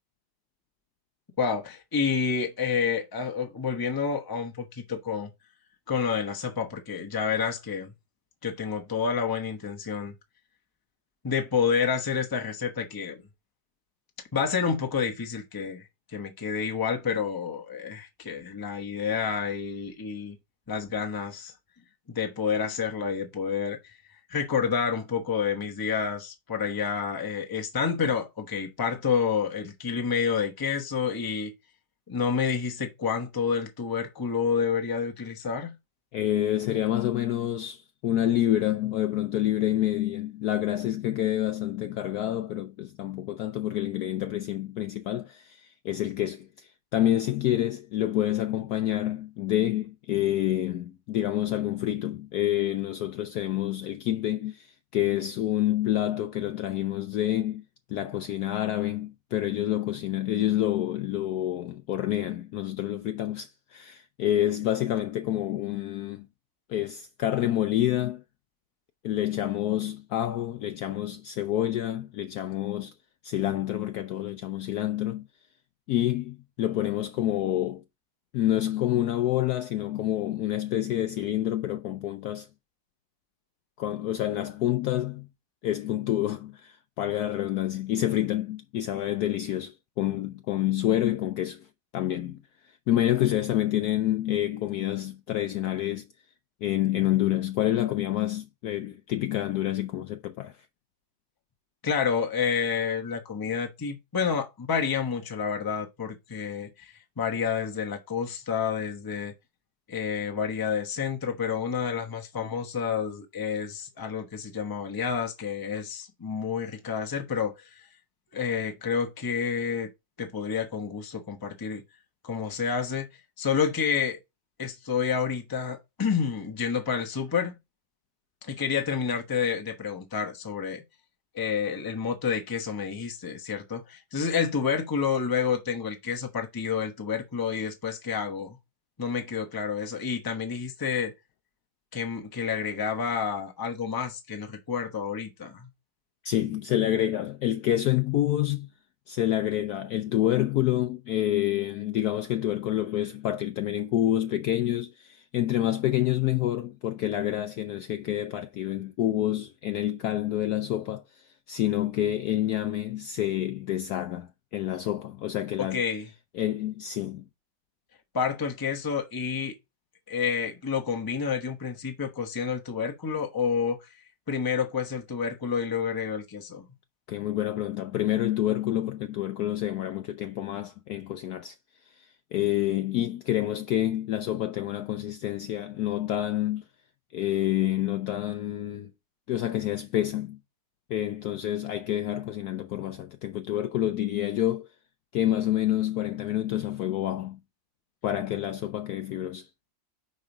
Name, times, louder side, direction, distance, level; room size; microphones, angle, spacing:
voice 1, 1.4-5.3 5.9-7.9 8.4-10.1 11.2-13.2 14.3-15.8 16.1-20.4 20.7-21.5 22.1-23.8 24.3-31.5 32.1-35.7 101.8-109.3 109.9-117.8 118.3-119.9 120.2-121.8 122.2-123.1 123.4-124.2 124.6-127.6 128.4-130.8 131.3-138.6 139.0-141.1 141.9-145.7 165.6-166.1 168.1-169.6 170.1-173.8 174.3-176.6, left 6 dB, 20° left, 0.6 m, -29 dB
voice 2, 36.1-57.6 57.9-66.3 66.7-68.2 69.0-72.9 73.2-75.3 75.9-77.8 78.3-82.5 83.8-85.3 85.6-91.7 91.9-92.4 92.9-96.1 96.6-100.6 146.2-148.7 149.1-165.8 166.3-167.2 177.1-181.5 182.0-186.6 187.1-188.9 189.3-190.4 190.9-194.7 195.1-197.4 198.0-199.5, left 13 dB, 70° left, 0.9 m, -28 dB
5.3 x 5.1 x 3.8 m
omnidirectional pair, 2.0 m